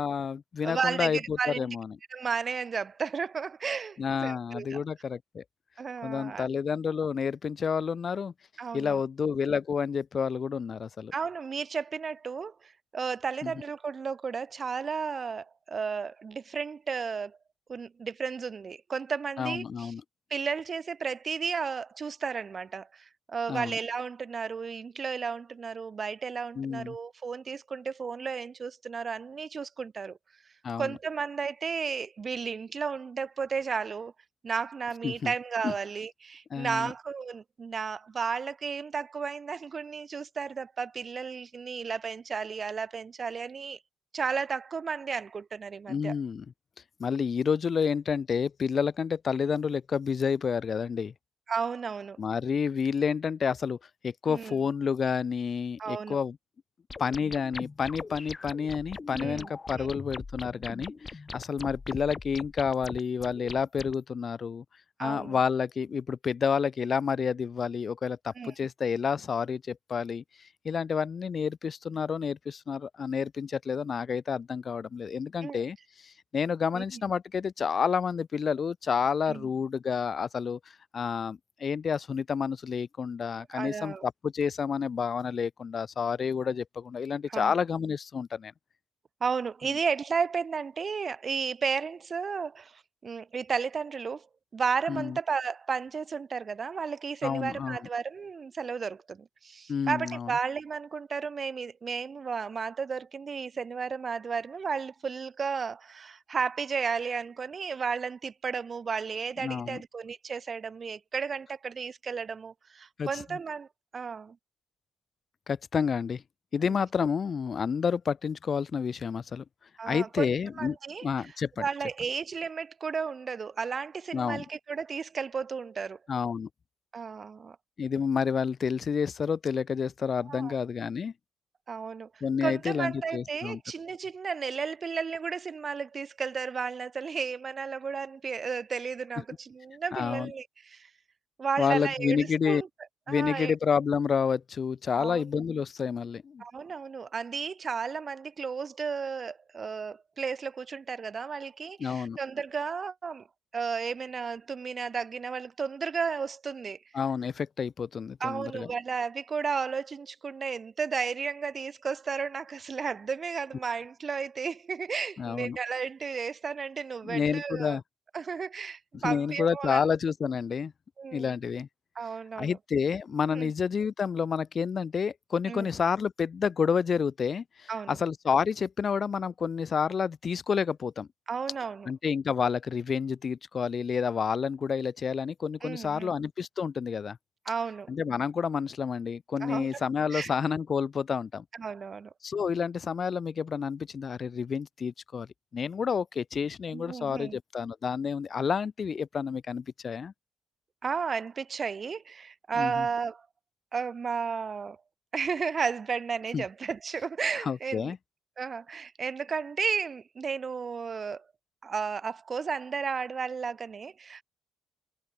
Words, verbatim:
వాళ్ళ వినకుండా దగ్గర వాళ్ళ అయిపోతారేమో అని. ఇంటికెళ్ళడం మానేయి అని జెప్తారు. ఆ! అది సింపుల్‌గా. గూడా కరెక్టే. కొంతమంది ఆ! తల్లిదండ్రులు నేర్పించే వాళ్ళున్నారు. ఇలా అవును. వద్దు వీళ్ళకు అని జెప్పేవాళ్ళు గూడా ఉన్నారసలు. అవును. మీరు చెప్పినట్టు ఆహ్, హుహు. తల్లిదండ్రులలో కూడా చాలా ఆహ్, డిఫరెంట్ ఉన్ డిఫరెన్స్ ఉంది. కొంతమంది అవును. అవును. పిల్లలు చేసే ప్రతీదీ ఆహ్, చూస్తారనమాట. ఆహ్, అవును. వాళ్ళెలా ఉంటున్నారు, ఇంట్లో ఎలా ఉంటున్నారు, బయట ఎలా హ్మ్. ఉంటున్నారు, ఫోను తీసుకుంటే ఫోనులో ఏం చూస్తున్నారు అన్నీ చూసుకుంటారు. అవును. కొంతమందయితే వీళ్ళు ఇంట్లో ఉండకపోతే చాలు, నాకు నా మీ టైమ్ గావాలి. ఆ! నాకు నా వాళ్ళకేం తక్కువైందనుకుని చూస్తారు తప్ప, పిల్లల్ని ఇలా పెంచాలి, అలా పెంచాలి అని చాలా తక్కువ మంది అనుకుంటున్నారు ఈ మధ్య. హ్మ్. మళ్ళీ ఈ రోజుల్లో ఏంటంటే పిల్లల కంటే తల్లిదండ్రులు ఎక్కువ బిజీ అయిపోయారు గదండీ! అవునవును. మరి వీళ్ళేంటంటే అసలు ఎక్కువ హ్మ్. ఫోన్‌లు గానీ, అవును. ఎక్కువ పని గాని, పని, పని, పని అని పని హ్మ్. వెనక పరుగులు పెడుతున్నారు గానీ, అసలు మరి పిల్లలకి ఏం కావాలి? వాళ్ళెలా పెరుగుతున్నారు? ఆహ్, అవును. వాళ్ళకి ఇప్పుడు పెద్దవాళ్ళకి ఎలా మర్యాదివ్వాలి? ఒకవేళ తప్పు హ్మ్. చేస్తే ఎలా సారీ చెప్పాలి? ఇలాంటివన్నీ నేర్పిస్తున్నారో, నేర్పిస్తున్నారో ఆహ్, నేర్పించట్లేదో నాకైతే అర్థం కావడం లేదు. ఎందుకంటే, హ్మ్. నేను గమనించిన హ్మ్. మట్టుకైతే చాలామంది పిల్లలు చాలా హ్మ్. రూడ్‌గా అసలు ఆహ్, ఏంటి ఆ సున్నిత మనసు లేకుండా, అదా కనీసం తప్పు చేశామనే భావన లేకుండా, సారీ గూడా జెప్పకుండా ఇలాంటివి చాలా అవును. గమనిస్తూ ఉంటాను నేను. అవును. హ్మ్. ఇది ఎట్లా అయిపోయిందంటే, ఈ పేరెంట్స్ హ్మ్. ఈ తల్లిదండ్రులు హ్మ్. వారమంతా ప పని చేసుంటారు గదా! వాళ్ళకి అవును. శనివారం, అవును. ఆదివారం సెలవు దొరుకుతుంది. హ్మ్. కాబట్టి అవును. వాళ్ళేమనుకుంటారు మేమి మేము వ మాతో దొరికింది ఈ శనివారం, ఆదివారము వాళ్ళు ఫుల్‌గా హ్యాపీ చేయాలి అనుకోని వాళ్ళని తిప్పడము, వాళ్ళు ఏదడిగితే అవును. అది కొనిచ్చేసేయడము, ఎక్కడికంటే అక్కడ తీసుకెళ్లడము. ఖచ్చితంగా. కొంతమం ఆ! ఖచ్చితంగా అండి. ఇది మాత్రము అందరూ పట్టించుకోవాల్సిన విషయం అసలు. ఆ! అయితే హ్మ్. కొంతమంది ఆ! చెప్పండి. వాళ్ళ చెప్పండి. ఏజ్ లిమిట్ కూడా ఉండదు. అలాంటి అవును. సినిమాలకి కూడా తీసుకెళ్ళిపోతూ ఉంటారు. అవును. ఆ! ఇది మరి వాళ్ళు తెలిసి జేస్తారో, తెలియక జేస్తారో అర్థం ఆ! కాదు గానీ, అవును. కొన్ని అయితే ఇలాంటివి కొంతమందయితే చేస్తూ ఉంటారు. చిన్న చిన్న నెలల పిల్లల్ని గూడా సినిమాలకి తీసుకెళ్తారు. వాళ్ళనసలు ఏమనాలో గూడా అనిపి ఆహ్, తెలీదు నాకు. చిన్న అవును. పిల్లల్ని. వాళ్ళలా వాళ్ళకి ఏడుస్తూ వినికిడి, ఉంటా ఆ! ఎ వినికిడి ప్రాబ్లమ్ రావచ్చు. చాలా అవును. ఇబ్బందులొస్తాయి మళ్ళీ. అవునవును. అది చాలా మంది క్లోజ్డ్ ఆహ్, ప్లేస్‌లో కూర్చుంటారు గదా! వాళ్ళకి అవును. తొందరగా ఆహ్, ఏమైనా తుమ్మినా, దగ్గినా వాళ్ళకి తొందరగా వస్తుంది. అవును. ఎఫెక్ట్ అయిపోతుంది అవును. తొందరగా. వాళ్ళు అవి కూడా ఆలోచించకుండా ఎంత ధైర్యంగా తీసుకొస్తారో నాకసలు అర్థమే గాదు. మా ఇంట్లో అయితే అవును. నేను అలాంటివి చేస్తానంటే నేను నువ్వెళ్ళు కూడా, నేను కూడా పంపియము అని. చాలా చూసానండి హ్మ్. ఇలాంటివి. అవునవును. అయితే మన హ్మ్. నిజ జీవితంలో మనకేందంటే కొన్ని హ్మ్. కొన్ని సార్లు పెద్ద గొడవ జరిగితే అవును. అసలు సారీ చెప్పినా గూడా మనం కొన్ని సార్లు అది తీసుకోలేకపోతాం. అవునవును. అంటే ఇంకా వాళ్ళకి రివెంజ్ తీర్చుకోవాలి లేదా వాళ్ళని కూడా ఇలా చేయాలని కొన్ని కొన్ని హ్మ్. సార్లు హ్మ్. అనిపిస్తూ ఉంటుంది గదా! అవును. అంటే మనం కూడా మనుషులమండి. కొన్ని అవును. సమయాల్లో సహనం కోల్పోతా ఉంటాం. అవునవును. సో, ఇలాంటి సమయాల్లో మీకెప్పుడన్నా అనిపిచ్చిందా? అరే! రివెంజ్ తీర్చుకోవాలి. నేను గూడా ఓకే. చేసి నేను గూడా హుహు. సారీ జెప్తాను. దాందేముంది. అలాంటివి ఎప్పుడన్నా మీకనిపిచ్చాయా? ఆ! అనిపిచ్చాయి. హుహు. ఆహ్, ఆహ్, మా హస్బెండ్ అనే హ్మ్. చెప్పొచ్చు. ఓకే. ఎందు ఆ! ఎందుకంటే నేను ఆహ్, ఆఫ్‌కోర్స్ అందరు ఆడవాళ్ళలాగానే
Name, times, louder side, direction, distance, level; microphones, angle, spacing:
voice 1, 0.0-1.9 4.0-5.4 6.0-8.3 8.7-11.1 13.4-13.5 19.4-20.0 23.5-23.8 26.6-27.0 30.6-31.0 35.0-35.3 35.6-35.7 36.5-36.9 45.9-46.5 47.0-51.1 52.2-53.8 54.0-56.4 57.0-64.6 65.0-70.2 70.6-88.5 94.9-95.2 97.2-97.8 99.7-100.3 109.4-109.8 113.0-113.4 115.5-116.2 116.5-119.4 119.9-120.8 121.0-121.7 124.1-124.4 126.1-126.5 127.8-131.1 132.2-133.6 139.9-140.3 141.6-142.6 143.1-146.4 151.8-152.2 156.9-158.7 165.2-165.6 167.0-167.8 168.9-170.7 171.1-171.7 172.4-181.1 181.9-187.2 187.9-191.4 192.2-200.1 202.5-202.9 206.3-206.4 207.4-208.0, left 6 dB, 45° left, 1.9 m, -29 dB
voice 2, 0.6-1.7 2.1-4.8 5.8-6.5 8.6-9.0 11.1-17.4 17.7-19.9 20.3-30.2 30.8-34.1 34.4-43.8 44.1-46.1 51.5-52.2 54.3-54.6 55.8-56.2 59.1-59.9 65.0-65.4 68.4-68.5 75.4-75.6 76.7-76.8 79.3-79.5 83.5-84.0 87.3-87.5 89.2-94.3 94.5-113.7 113.9-114.4 116.6-116.7 119.8-120.3 120.6-121.1 121.6-126.0 126.9-127.6 130.3-130.5 131.7-132.1 132.4-140.9 141.4-142.7 143.1-143.5 144.9-145.2 146.4-153.3 153.5-156.8 158.2-167.8 168.1-169.8 171.0-171.3 172.0-172.6 173.3-173.5 175.5-175.7 177.7-178.0 181.3-181.9 185.6-186.1 187.5-187.9 189.4-189.8 190.1-190.3 191.5-192.1 196.7-197.4 200.8-203.2 203.7-204.8 205.1-207.9 208.4-211.2 211.6-214.2, right 5 dB, 40° right, 4.0 m, -33 dB
sound 1, 56.9-63.9, left 4 dB, 30° left, 3.8 m, -41 dB
cardioid pair, 90°, 0 cm